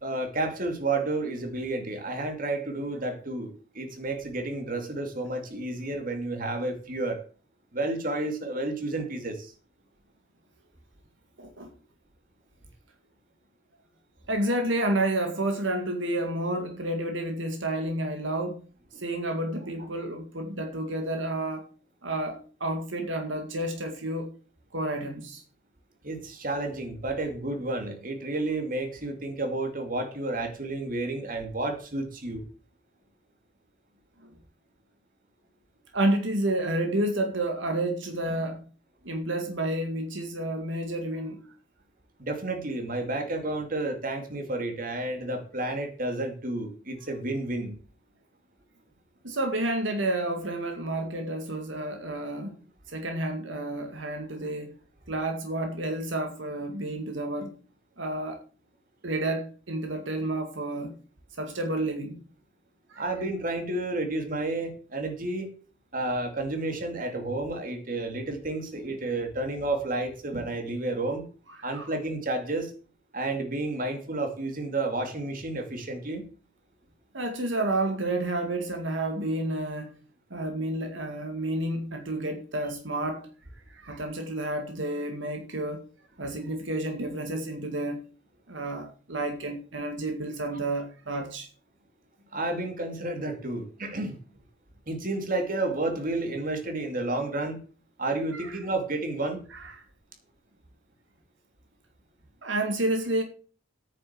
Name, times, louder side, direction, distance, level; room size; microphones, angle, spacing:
voice 1, 0.0-7.2 7.7-9.5 26.0-32.4 42.2-47.8 63.0-65.5 65.9-71.3 71.6-72.7 73.1-76.2 92.3-94.2 94.9-97.6 98.0-99.4, right 2 dB, 45° right, 2.6 m, -31 dB
voice 2, 11.4-11.7 14.3-18.7 19.0-21.7 22.0-24.3 24.7-25.4 34.2-34.3 35.9-38.6 39.0-41.4 49.2-52.6 52.9-54.7 55.1-57.5 58.0-58.4 59.0-61.0 61.4-62.2 62.9-63.0 70.3-70.5 71.6-71.9 77.1-79.9 80.3-83.3 83.7-85.8 86.2-88.0 88.5-91.5 98.3-98.6 99.5-99.7 102.4-103.2, right 1 dB, 75° right, 2.0 m, -30 dB
9.3 x 6.7 x 7.5 m
head